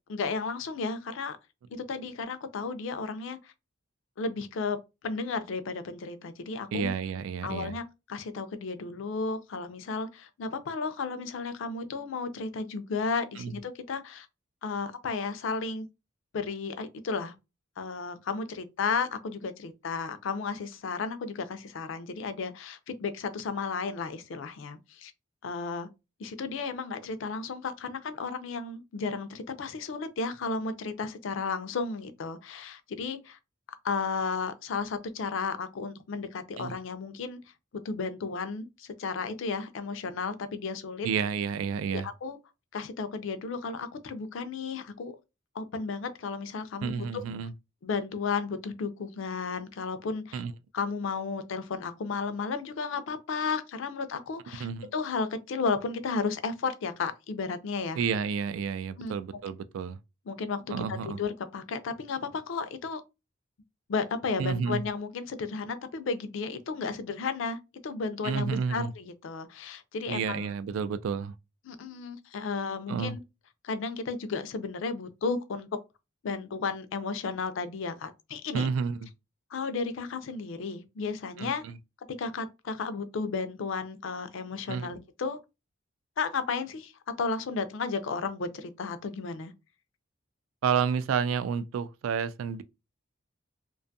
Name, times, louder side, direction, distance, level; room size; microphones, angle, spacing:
voice 1, 0.1-1.4 1.7-3.5 4.2-4.8 5.0-6.9 7.4-14.3 14.6-15.9 16.3-17.3 17.8-25.1 25.4-25.9 26.2-33.4 33.8-37.4 37.8-41.1 41.9-42.4 42.7-45.2 45.5-47.2 47.8-50.4 50.7-58.0 59.0-59.1 60.3-60.6 61.0-63.0 63.9-70.5 71.6-73.2 73.6-75.7 76.2-78.7 79.5-81.6 82.2-85.4 86.2-86.9 87.2-89.5, left 4 dB, 65° left, 0.4 m, -33 dB
voice 2, 6.7-7.8 13.4-13.5 36.6-36.7 41.0-42.1 46.8-47.5 50.3-50.5 54.6-54.9 57.9-60.0 60.7-61.2 64.4-64.8 68.2-68.9 70.1-71.3 72.9-73.2 78.5-79.1 81.4-81.7 84.7-84.9 90.6-92.6, right 6 dB, 80° right, 0.3 m, -30 dB
2.5 x 2.3 x 2.6 m
head